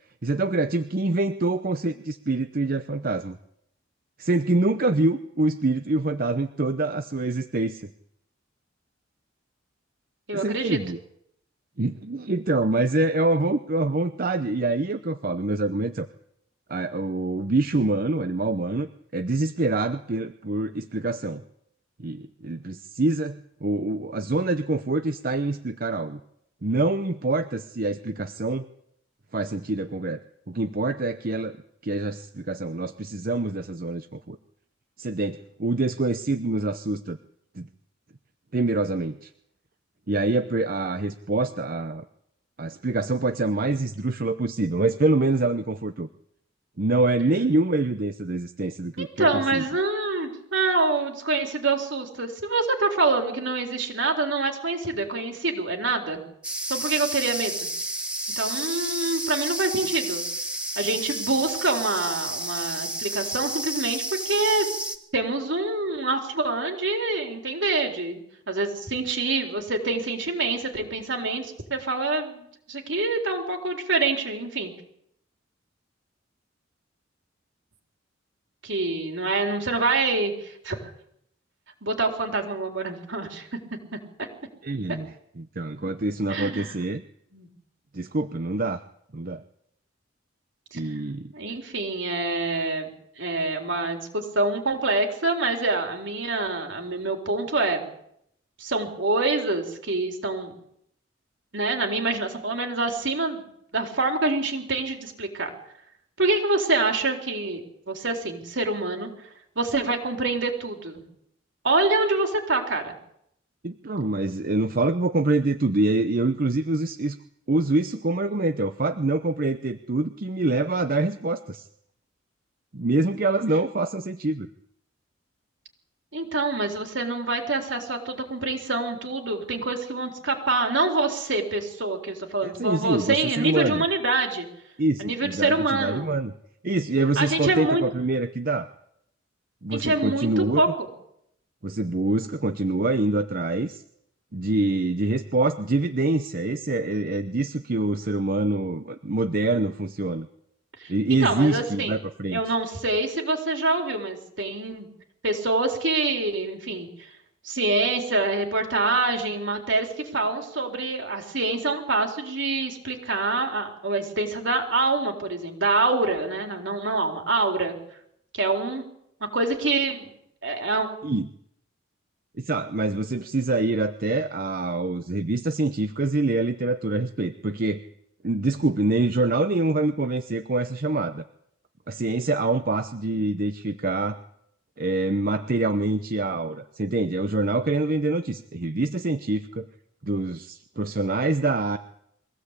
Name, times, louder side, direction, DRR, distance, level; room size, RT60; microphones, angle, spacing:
voice 1, 0.2-3.4 4.2-7.9 10.3-11.0 11.8-16.1 16.7-21.4 22.0-26.2 26.6-28.7 29.3-30.2 30.5-31.6 31.8-34.4 35.0-37.2 37.6-37.7 38.5-39.3 40.1-42.0 42.6-46.1 46.8-49.6 84.6-87.0 87.9-88.8 89.1-89.4 90.7-91.3 113.6-117.2 117.5-121.7 122.7-124.5 132.4-133.8 134.8-136.3 136.6-138.7 139.6-140.6 141.6-143.8 144.3-150.3 150.9-152.5 171.0-171.3 172.4-177.8 178.2-181.2 181.9-184.2 184.8-189.7 190.0-191.8, right 2 dB, 50° right, 9 dB, 0.8 m, -25 dB
voice 2, 10.3-10.8 49.0-56.2 56.7-57.7 58.4-60.2 60.8-64.7 65.1-68.2 68.5-74.7 78.6-80.8 81.8-83.5 84.2-84.3 84.9-85.0 86.3-86.7 87.3-87.5 90.7-90.8 91.3-92.9 93.2-97.8 98.6-100.5 101.5-103.5 103.7-105.5 106.2-109.1 109.6-111.0 111.6-113.0 126.1-134.5 135.0-136.1 137.2-137.8 139.7-140.9 150.8-150.9 151.2-152.0 152.3-154.9 155.2-157.1 157.4-167.7 168.3-168.8 169.2-170.1 170.4-170.9, right 3 dB, 75° right, 3 dB, 4.1 m, -26 dB
sound 1, 56.4-65.0, right 1 dB, 5° right, 1.7 m, -31 dB
23.0 x 16.5 x 8.4 m, 0.74 s
head